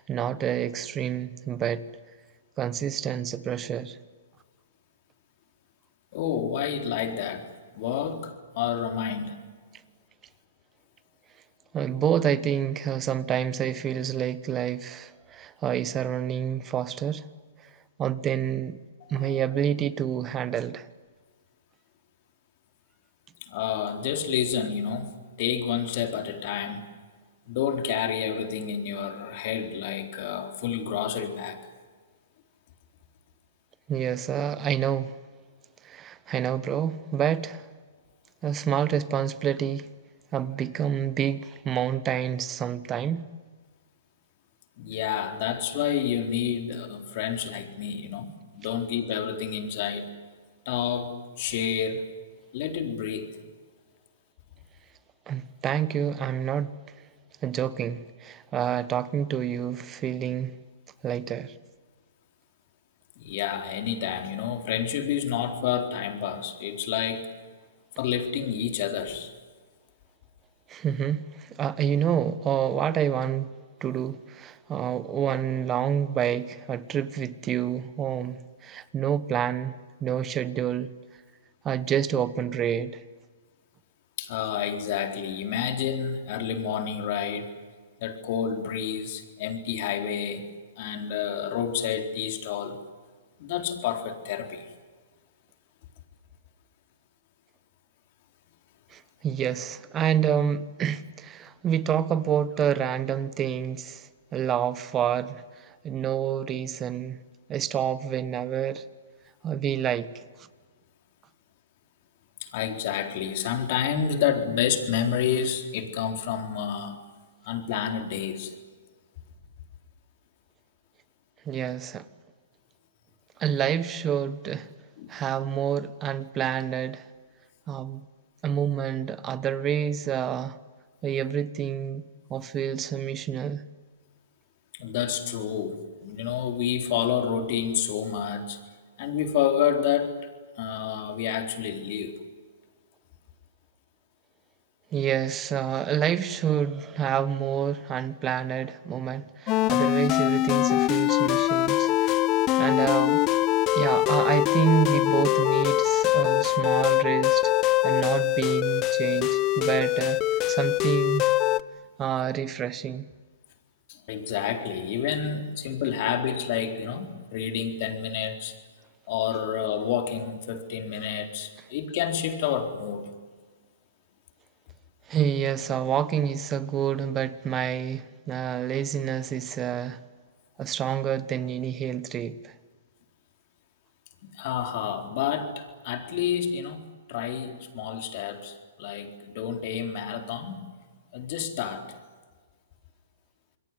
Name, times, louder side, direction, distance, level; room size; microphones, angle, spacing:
voice 1, 0.0-1.9 2.6-4.0 11.7-17.3 18.0-18.8 19.1-20.8 33.9-35.1 35.8-37.7 38.4-39.9 40.3-43.3 55.3-56.7 57.4-60.6 61.0-61.5 70.7-73.5 73.8-80.9 81.6-83.0 98.9-107.2 107.5-108.8 109.4-110.2 121.4-122.1 123.4-124.7 125.1-127.0 127.7-128.0 128.4-130.6 131.0-132.0 132.3-133.6 144.9-152.1 152.6-153.2 153.7-157.5 157.8-160.2 160.5-161.2 162.0-163.1 175.1-180.0 180.6-182.5, right 9 dB, 20° right, 1.3 m, -28 dB
voice 2, 6.1-7.4 7.7-9.3 19.0-19.4 23.4-26.8 27.5-31.6 44.8-50.1 50.7-52.0 52.5-53.3 63.2-67.3 68.0-69.3 84.2-87.5 88.0-90.4 90.8-92.8 93.4-94.7 112.4-117.0 117.4-118.5 125.0-125.1 134.7-138.6 139.0-140.3 140.6-142.2 163.9-168.6 169.1-173.1 184.2-190.6 191.1-191.9, left 8 dB, 50° left, 4.2 m, -29 dB
sound 1, 149.5-161.6, left 16 dB, 30° left, 0.7 m, -23 dB
27.5 x 22.0 x 9.7 m
hypercardioid pair, 135°, 0 cm